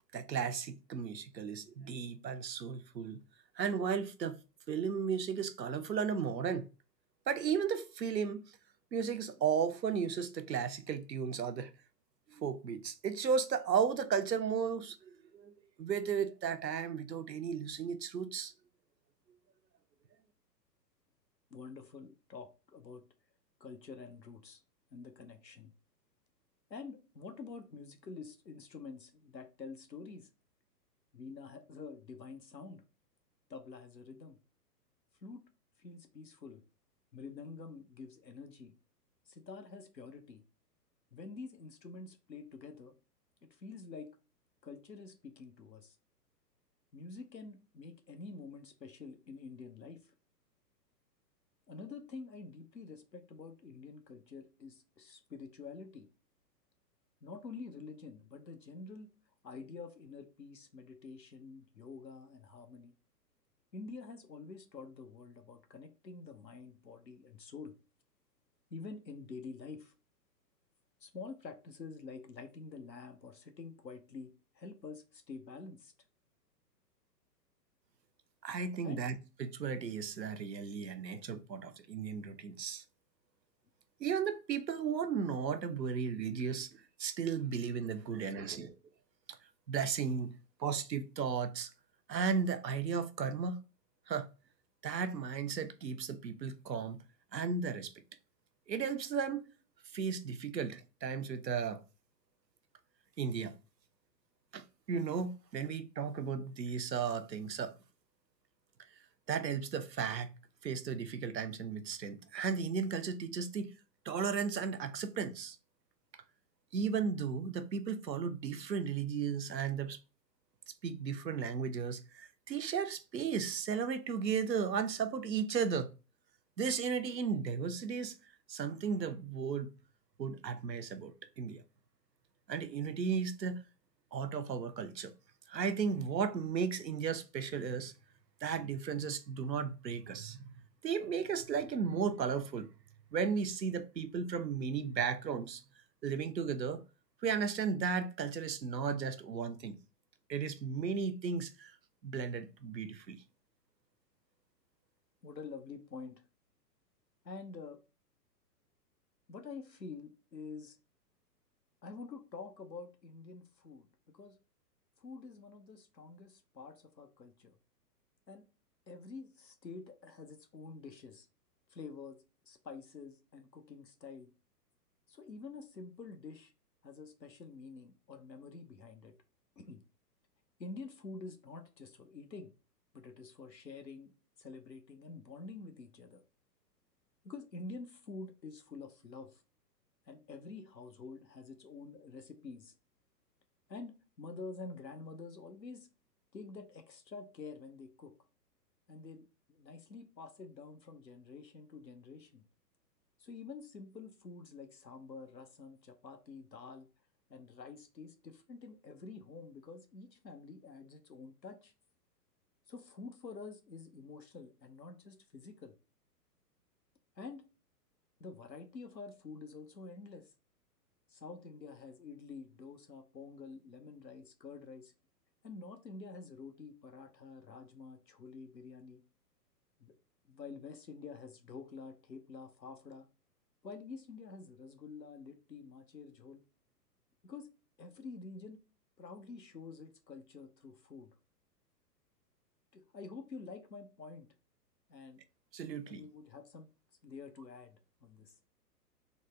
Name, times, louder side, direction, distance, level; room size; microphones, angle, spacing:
voice 1, 0.1-3.2 3.6-4.4 4.7-6.7 7.3-8.6 8.9-11.7 12.3-15.5 15.8-18.5 78.4-82.8 84.0-88.8 89.3-89.4 89.7-91.7 92.1-93.6 94.1-94.3 94.8-97.0 97.3-97.9 98.7-99.4 99.9-101.8 103.2-103.5 104.5-107.7 109.3-110.3 110.6-113.7 114.1-115.6 116.7-120.0 120.8-125.9 126.6-128.2 128.5-129.7 130.2-131.6 132.5-133.6 134.1-135.1 135.5-137.9 138.4-142.7 143.1-145.6 146.0-146.8 147.2-149.8 150.3-151.7 152.0-153.2 245.5-246.0, right 6 dB, 90° right, 0.6 m, -35 dB
voice 2, 21.5-23.0 23.6-24.6 24.9-25.7 26.7-30.3 31.1-32.8 33.5-34.4 35.2-35.4 35.8-36.6 37.1-38.8 39.3-40.4 41.1-42.9 43.4-44.2 44.6-46.0 46.9-50.1 51.7-56.1 57.2-59.1 59.4-62.9 63.7-67.8 68.7-69.9 71.0-75.9 78.8-79.0 155.2-156.2 157.2-157.8 159.3-160.8 161.8-164.4 165.0-167.6 168.3-168.4 168.9-171.3 171.7-174.3 175.1-176.5 176.8-179.2 179.6-179.8 180.6-182.5 182.9-184.1 184.4-186.2 187.2-189.4 190.1-192.7 193.7-195.9 196.3-198.1 198.9-202.4 203.2-206.9 207.3-211.7 212.7-215.8 217.2-217.4 218.2-220.3 221.1-224.9 225.4-229.0 229.8-229.9 230.2-233.1 233.6-236.4 237.2-237.5 237.8-238.6 239.0-241.1 242.7-244.3 244.9-245.2 245.9-246.7 247.0-248.3, left 4 dB, 90° left, 0.9 m, -48 dB
3.9 x 2.2 x 3.5 m
figure-of-eight pair, 120°, 49 cm